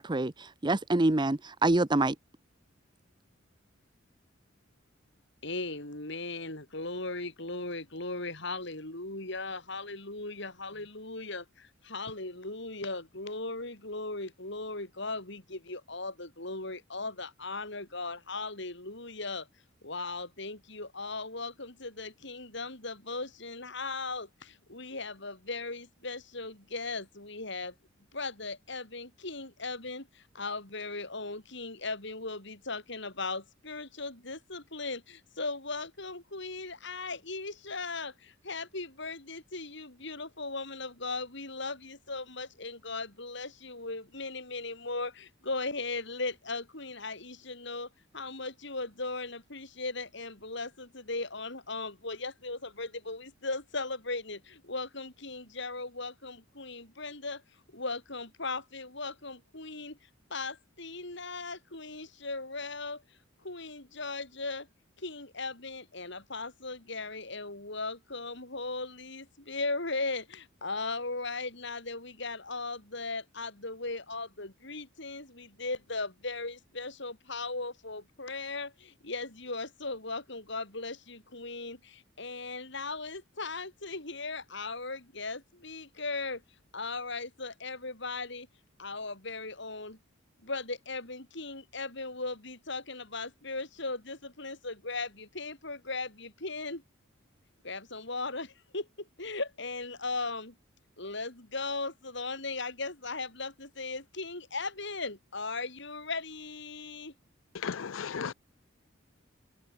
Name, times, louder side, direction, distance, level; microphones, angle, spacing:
voice 1, 0.0-2.2, right 2 dB, 25° right, 0.8 m, -26 dB
voice 2, 5.4-19.5 19.8-27.8 28.1-64.7 65.0-86.4 86.7-88.5 88.8-90.0 90.4-96.8 97.6-100.6 101.0-107.1, left 3 dB, 65° left, 7.6 m, -38 dB
voice 3, 107.6-108.3, left 6 dB, 85° left, 0.6 m, -34 dB
head